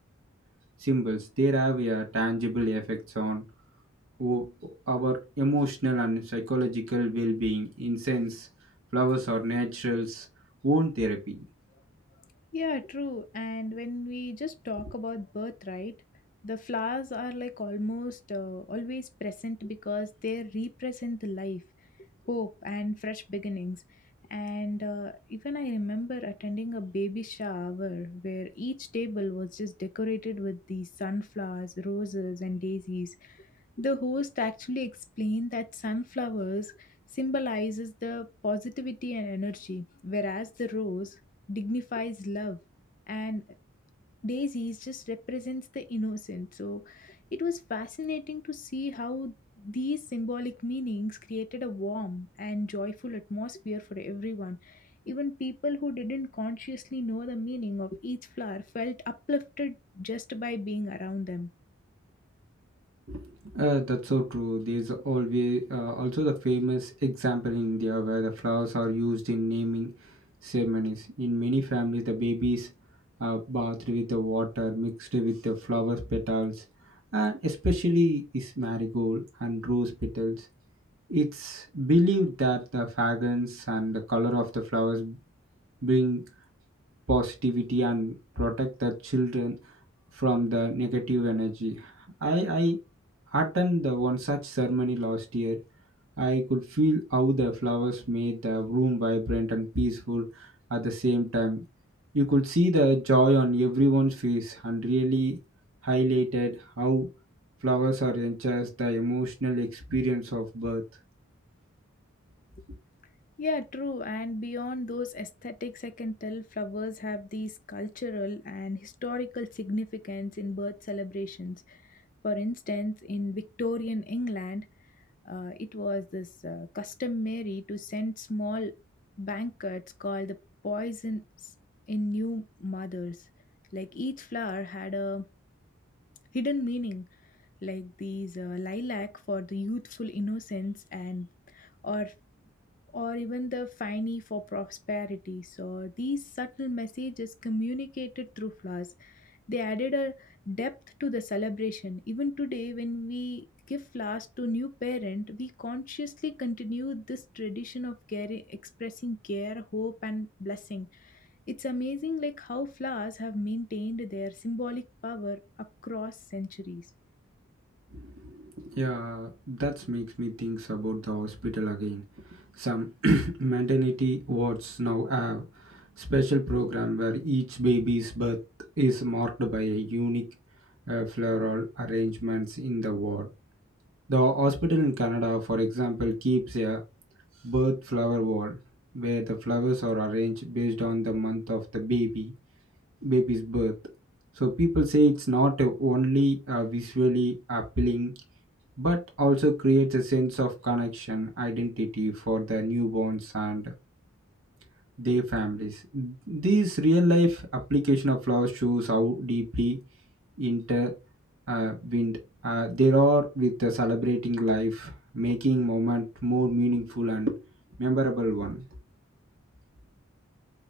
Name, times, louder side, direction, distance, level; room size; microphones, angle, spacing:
voice 1, 0.8-3.4 4.2-4.5 4.9-8.5 8.9-10.3 10.6-11.4 63.1-63.2 63.5-69.9 70.4-72.7 73.2-76.6 77.1-80.4 81.1-85.2 85.8-86.2 87.1-89.6 90.2-91.9 92.2-92.8 93.3-95.6 96.2-100.3 100.7-101.6 102.1-105.4 105.8-107.1 107.6-110.8 167.9-172.0 172.6-175.4 175.7-178.4 178.8-180.3 180.9-183.3 184.1-186.8 187.4-188.6 188.9-192.3 193.0-193.7 194.4-198.1 198.8-203.7 205.0-209.8 210.4-210.9 211.5-217.4 217.8-218.7, right 1 dB, 85° right, 1.2 m, -27 dB
voice 2, 12.5-15.9 16.4-21.6 22.3-23.8 24.3-33.5 33.8-34.9 35.2-36.9 37.1-41.1 41.5-42.6 43.1-43.5 44.2-54.8 55.1-61.5 113.4-124.7 125.2-128.7 129.2-130.4 130.6-131.2 131.9-133.2 133.7-135.3 136.3-137.0 137.6-141.3 141.5-142.1 142.9-161.2 161.5-166.8, left 2 dB, 40° left, 0.5 m, -33 dB
4.9 x 2.0 x 4.0 m
head